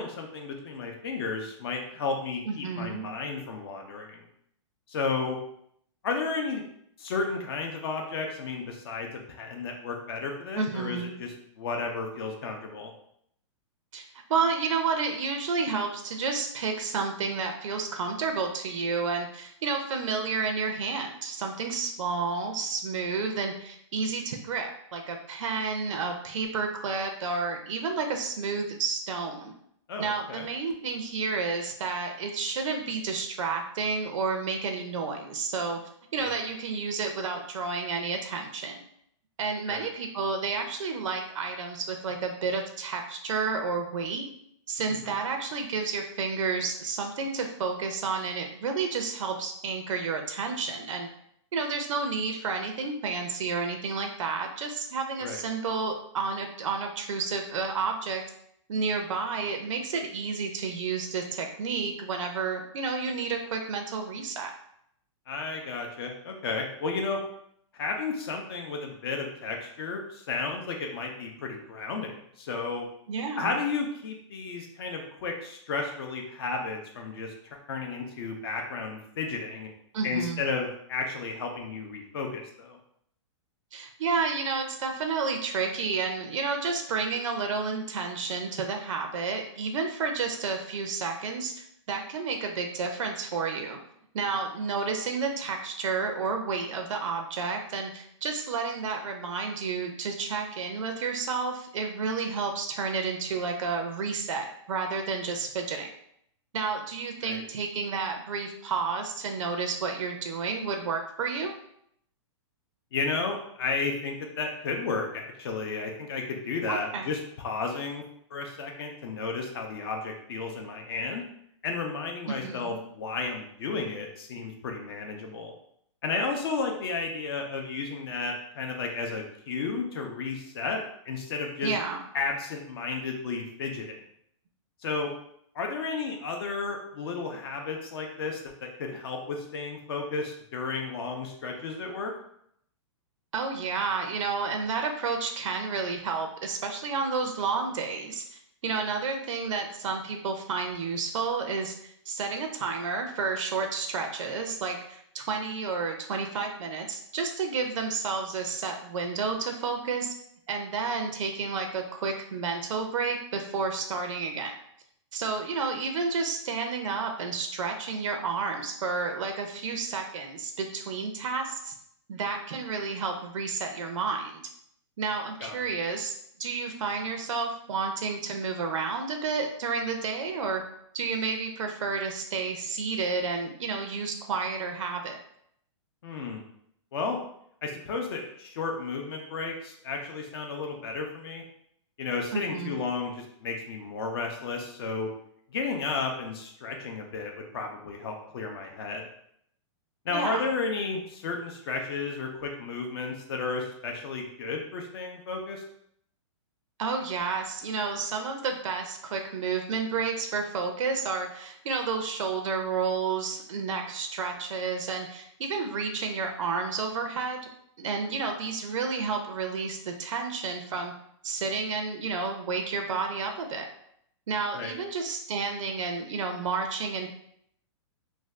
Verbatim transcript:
something between my fingers might help me keep my Mhm. mind from wandering. So, are there any certain kinds of objects, I mean, besides a pen that work better for this, or is it Mhm. just whatever feels comfortable? Well, you know what? It usually helps to just pick something that feels comfortable to you and, you know, familiar in your hand. Something small, smooth, and easy to grip, like a pen, a paper clip, or even like a smooth stone. Oh, Now, the okay. main thing here is that it shouldn't be distracting or make any noise. So, you know, that Yeah, you can use it without drawing any attention. And many sure. people, they actually like items with like a bit of texture or weight, since Mhm. that actually gives your fingers something to focus on and it really just helps anchor your attention. And, you know, there's no need for anything fancy or anything like that. Just having a Right. simple, unob- unobtrusive uh, object nearby, it makes it easy to use this technique whenever, you know, you need a quick mental reset. I gotcha. Okay. Well, you know, having something with a bit of texture sounds like it might be pretty grounding. So, how Yeah. do you keep these kind of quick stress relief habits from just turning into background fidgeting instead of actually helping you refocus, though? Yeah, you know, it's definitely tricky. And, you know, just bringing a little intention to the habit, even for just a few seconds, that can make a big difference for you. Now, noticing the texture or weight of the object and just letting that remind you to check in with yourself, it really helps turn it into like a reset rather than just fidgeting. Now, do you think Right. taking that brief pause to notice what you're doing would work for you? You know, I think that that could work actually. I think I could do that. Okay. Just pausing for a second to notice how the object feels in my hand and reminding myself hmm why I'm doing it seems pretty manageable. And I also like the idea of using that kind of like as a cue to reset instead of just Yeah. absent-mindedly fidgeting. So, are there any other little habits like this that, that could help with staying focused during long stretches at work? Oh, yeah. You know, and that approach can really help, especially on those long days. You know, another thing that some people find useful is setting a timer for short stretches, like twenty or twenty-five minutes, just to give themselves a set window to focus, and then taking like a quick mental break before starting again. So, you know, even just standing up and stretching your arms for like a few seconds between tasks, that can really help reset your mind. Now, I'm Got it. curious, do you find yourself wanting to move around a bit during the day, or do you maybe prefer to stay seated and, you know, use quieter habits? Hmm. Well, I suppose that short movement breaks actually sound a little better for me. You know, sitting too hmm long just makes me more restless. So getting up and stretching a bit would probably help clear my head. Now, are Yeah. there any certain stretches or quick movements that are especially good for staying focused? Oh, yes. You know, some of the best quick movement breaks for focus are, you know, those shoulder rolls, neck stretches, and even reaching your arms overhead. And, you know, these really help release the tension from sitting and, you know, wake your body up a bit. Now, Right. even just standing and, you know, marching in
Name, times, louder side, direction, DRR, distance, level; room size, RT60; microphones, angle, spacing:
voice 1, 0.0-4.2 4.9-5.4 6.0-6.6 7.0-12.9 29.9-30.5 36.2-36.3 39.7-39.8 45.1-45.2 55.2-55.4 65.3-67.2 67.7-72.9 73.4-79.7 80.0-82.8 107.2-107.4 112.9-118.0 118.3-121.2 121.6-125.5 126.0-130.8 131.1-131.7 132.1-133.9 134.8-135.1 135.5-142.1 175.4-175.7 186.0-186.4 186.9-187.2 187.6-191.4 192.0-195.1 195.5-199.1 200.1-205.6 224.5-224.7, left 4 dB, 50° left, 2 dB, 0.5 m, -33 dB
voice 2, 2.5-3.1 10.5-11.2 13.9-14.0 14.3-29.5 30.0-35.8 36.1-38.8 39.4-44.3 44.7-51.1 51.5-58.2 58.7-64.5 73.1-73.6 79.9-80.4 83.7-93.8 94.1-105.9 106.5-111.5 116.7-117.1 122.3-122.8 131.6-132.0 143.3-160.1 160.5-164.5 165.1-171.7 172.1-174.4 175.0-176.1 176.4-180.6 180.9-185.2 192.3-192.8 200.1-200.5 206.8-217.4 217.8-220.9 221.2-223.7 224.3-227.1, right 5 dB, 85° right, 4 dB, 0.5 m, -31 dB
2.6 x 2.3 x 3.2 m, 0.70 s
hypercardioid pair, 170°, 16 cm